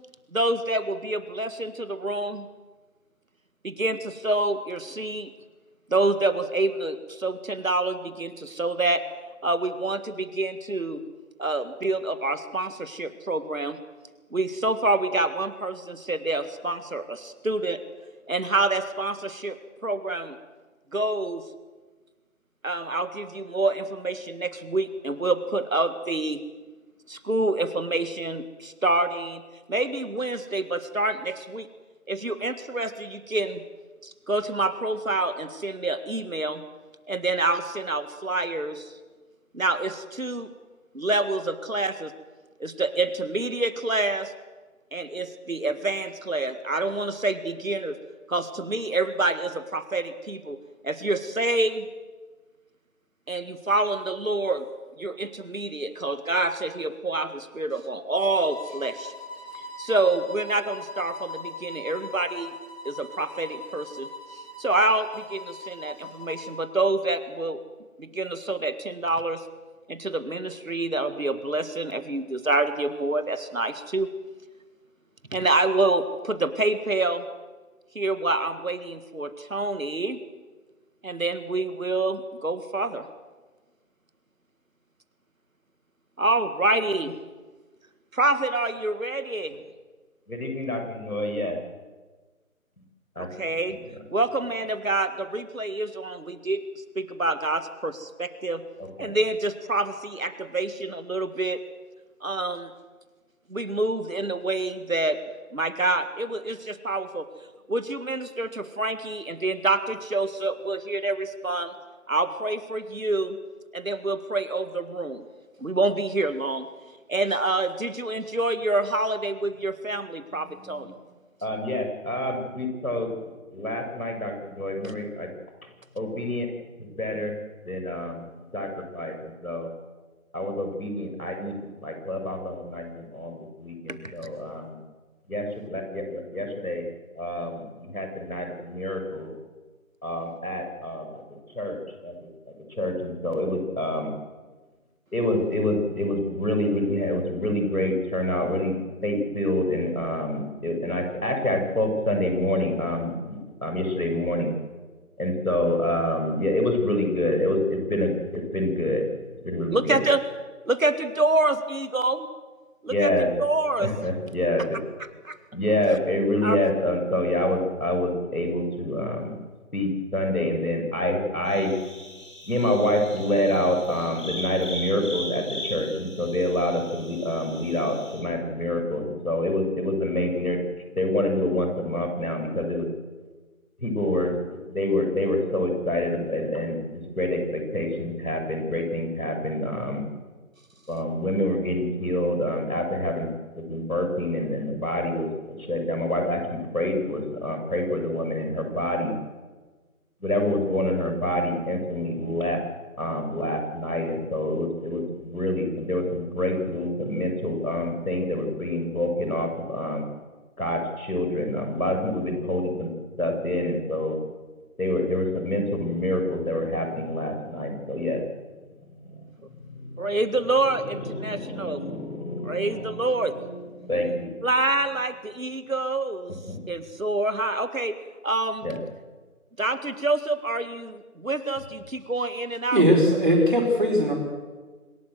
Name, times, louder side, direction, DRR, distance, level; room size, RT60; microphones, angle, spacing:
voice 1, 0.3-2.5 3.6-5.3 5.9-9.0 9.4-11.0 11.4-13.8 14.3-17.8 18.3-19.6 19.8-20.3 20.9-21.4 22.6-26.4 27.1-29.4 29.7-31.7 32.1-33.6 34.0-36.6 37.1-38.9 39.5-40.5 40.9-42.1 42.6-44.3 44.9-48.0 48.3-50.6 50.8-51.9 53.3-54.7 55.0-59.1 59.8-62.5 62.9-67.6 68.0-69.4 69.9-74.1 75.3-77.2 78.0-80.2 81.0-83.1 86.2-87.1 88.1-89.6 93.2-93.8 94.1-96.6 97.0-98.6 99.0-101.6 102.2-102.7 103.5-105.2 105.5-107.3 107.7-111.7 112.1-113.4 113.7-115.2 115.6-116.7 117.1-120.9 124.8-124.9 133.9-134.1 159.7-160.2 160.7-162.3 162.8-163.9 165.0-165.4 166.4-166.6 220.0-221.9 222.4-223.3 224.4-226.4 226.7-228.0 228.2-228.7 229.6-232.8, right 2 dB, 70° right, 11 dB, 2.0 m, -27 dB
sound 1, 58.3-66.7, left 2 dB, 40° left, 4.9 m, -40 dB
voice 2, 90.3-91.6 93.1-93.3 99.0-99.1 121.4-125.3 125.9-126.5 126.8-127.3 127.6-128.2 128.5-129.7 130.3-134.8 135.3-136.8 137.2-139.3 140.0-141.1 141.5-142.1 142.8-144.1 145.1-154.5 155.2-159.0 159.4-160.0 162.9-163.3 163.8-164.8 165.5-169.3 169.7-171.7 172.5-180.6 180.9-182.9 183.8-184.3 184.7-190.0 190.9-199.2 200.2-202.6 203.0-210.0 210.6-212.9 213.2-214.2 214.8-218.2 219.9-220.0 221.1-223.1 223.8-224.3 226.5-226.6 228.6-228.8, left 1 dB, 75° left, 4 dB, 6.9 m, -27 dB
sound 2, 171.4-178.1, left 1 dB, 20° left, 6.1 m, -39 dB
voice 3, 232.7-234.1, equal, 35° right, 2 dB, 5.0 m, -19 dB
26.5 x 17.5 x 8.0 m, 1.3 s
figure-of-eight pair, 175°, 43 cm